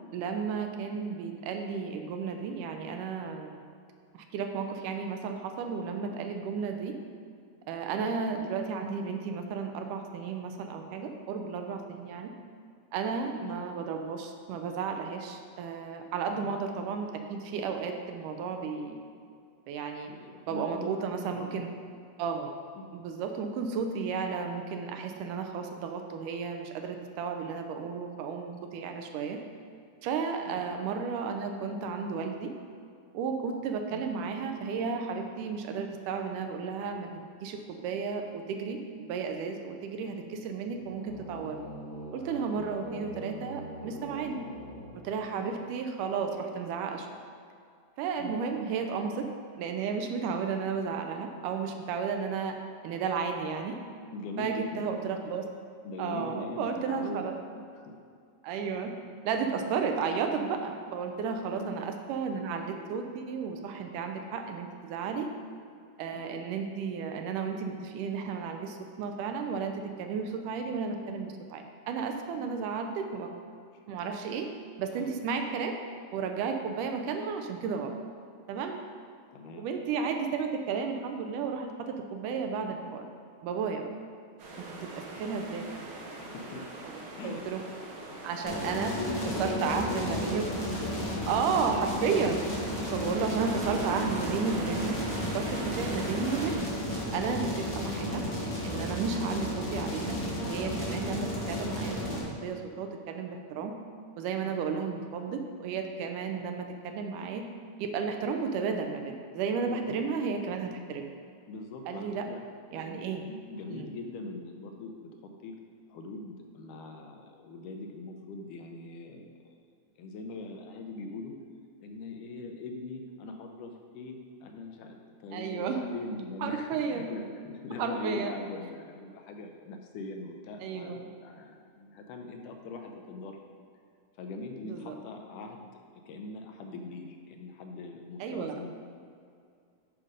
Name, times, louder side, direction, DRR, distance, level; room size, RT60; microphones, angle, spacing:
voice 1, 0.1-3.7 4.1-7.0 7.7-12.3 12.9-19.0 19.7-20.1 20.5-21.7 22.2-22.5 22.9-29.4 30.0-32.5 33.1-37.1 37.4-41.6 42.1-44.5 45.0-47.2 48.0-49.3 49.5-52.6 52.8-53.8 54.4-55.5 56.0-57.4 58.4-58.9 59.3-65.3 66.0-73.3 73.9-74.5 74.8-75.7 76.1-77.9 78.5-78.8 79.6-83.1 83.4-83.9 84.6-85.8 87.2-87.6 88.2-88.9 89.4-90.5 91.3-92.4 92.9-95.0 95.3-96.7 97.1-98.2 98.6-103.7 104.2-107.4 107.8-111.1 111.9-112.3 112.7-113.2 113.7-113.9 125.3-125.9 126.4-127.1 127.8-128.3 130.6-131.1 134.6-135.0 138.2-138.6, right 5 dB, 80° right, 5 dB, 2.1 m, -33 dB
voice 2, 20.0-21.7 22.8-22.9 30.5-30.6 33.9-34.0 42.5-42.7 45.4-45.6 48.2-48.3 54.1-54.8 55.8-57.9 58.5-58.7 59.0-59.1 61.4-61.7 66.1-66.3 74.9-75.1 79.3-79.6 84.7-84.9 86.2-86.7 87.1-87.5 88.1-90.4 90.8-91.3 92.3-92.4 92.8-93.0 97.9-98.3 104.4-104.5 109.6-110.0 111.5-112.4 112.7-115.6 115.9-119.6 120.0-121.3 121.8-133.4 134.2-135.7 136.1-138.7, left 3 dB, 75° left, 3 dB, 2.2 m, -41 dB
Swiss chocolate sea monster, 40.7-45.5, left 1 dB, 50° left, 2.2 m, -44 dB
sound 1, 84.4-96.5, right 2 dB, 55° right, 1.8 m, -42 dB
sound 2, 88.4-102.2, left 1 dB, 30° left, 1.8 m, -33 dB
8.8 x 5.1 x 5.0 m, 2.3 s
omnidirectional pair, 3.8 m